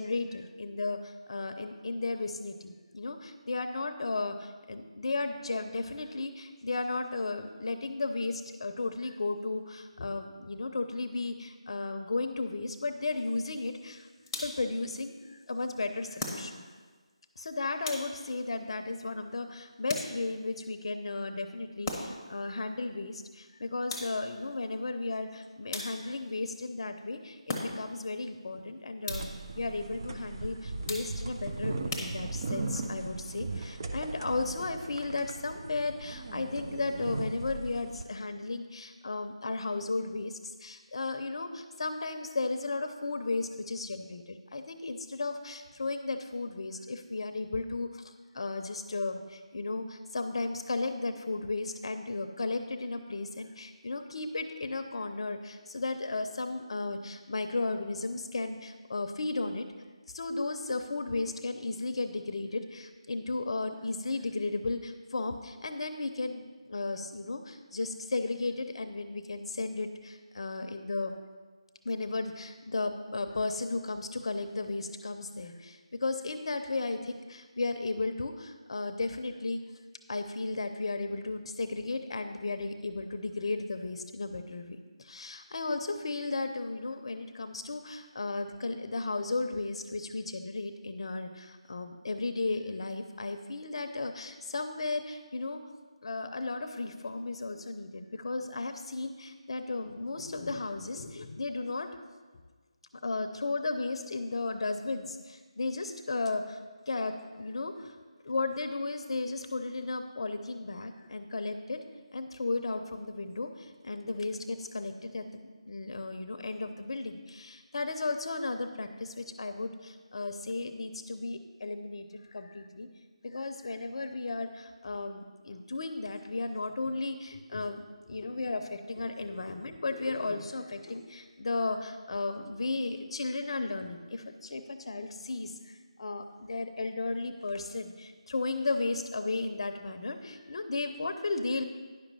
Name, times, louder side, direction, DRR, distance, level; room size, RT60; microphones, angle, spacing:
voice 1, 0.0-14.1 14.4-16.6 17.4-29.3 29.5-59.7 60.1-71.1 71.8-79.6 80.1-95.6 96.0-101.9 103.0-106.6 106.9-108.0 108.2-111.8 112.1-122.1 122.3-122.9 123.2-141.6, left 3 dB, 55° left, 7 dB, 0.7 m, -34 dB
sound 1, 14.3-14.8 16.2-16.8 17.8-18.4 19.9-20.5 21.8-22.4 23.9-24.4 25.7-26.3 27.5-28.0 29.0-29.5 30.9-31.4 31.9-32.6, left 2 dB, 10° left, 1.0 m, -39 dB
sound 2, 29.1-38.0, right 3 dB, 45° right, 0.7 m, -38 dB
10.0 x 6.1 x 5.4 m, 1.4 s
figure-of-eight pair, 165°, 3 cm